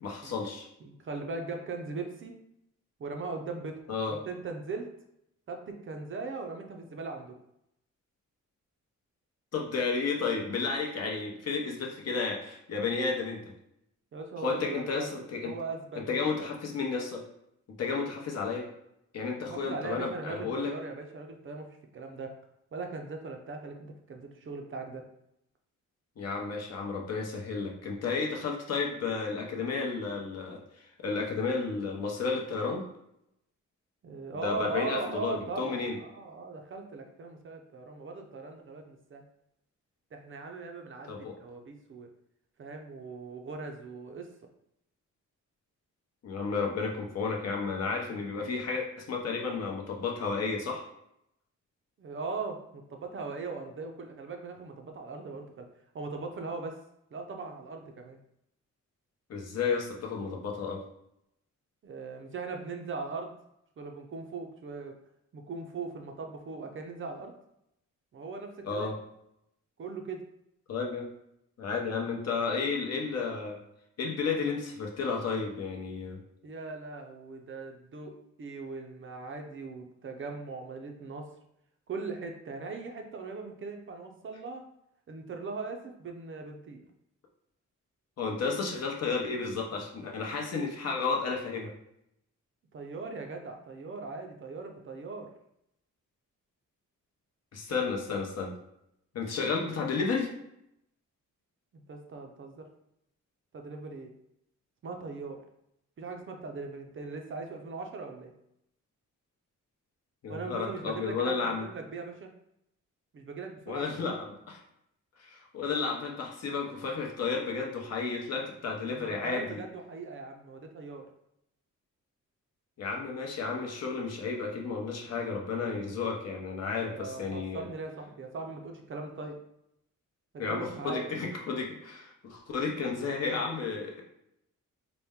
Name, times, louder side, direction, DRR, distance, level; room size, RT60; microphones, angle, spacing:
voice 1, 0.0-0.7 3.9-4.2 9.5-13.4 14.4-15.5 16.1-17.2 17.8-18.7 19.1-20.7 26.2-32.8 34.4-36.0 41.1-41.4 46.2-50.9 59.3-60.8 68.6-68.9 70.7-71.1 71.6-73.6 74.0-76.2 88.2-91.7 97.5-98.5 99.1-100.3 110.2-111.7 113.7-114.6 115.2-119.6 122.8-127.7 130.4-134.0, left 4 dB, 55° left, 0 dB, 0.7 m, -32 dB
voice 2, 0.8-2.3 3.0-3.8 4.1-4.9 5.5-7.3 14.1-15.1 15.4-16.5 19.5-22.3 22.7-25.0 34.0-39.2 40.1-42.1 42.6-44.3 52.0-55.7 55.9-56.8 57.1-58.2 61.8-63.3 63.8-64.9 65.3-67.3 68.1-68.9 69.8-70.2 76.4-78.1 78.4-81.3 81.9-84.6 85.1-86.8 92.7-95.3 101.7-102.7 103.5-104.1 104.8-105.4 106.0-108.3 110.3-112.3 113.1-113.9 118.9-121.0 126.9-129.4 130.5-131.1, right 4 dB, 40° right, 3 dB, 0.4 m, -39 dB
4.2 x 2.1 x 3.5 m, 0.78 s
wide cardioid pair, 165°, 31 cm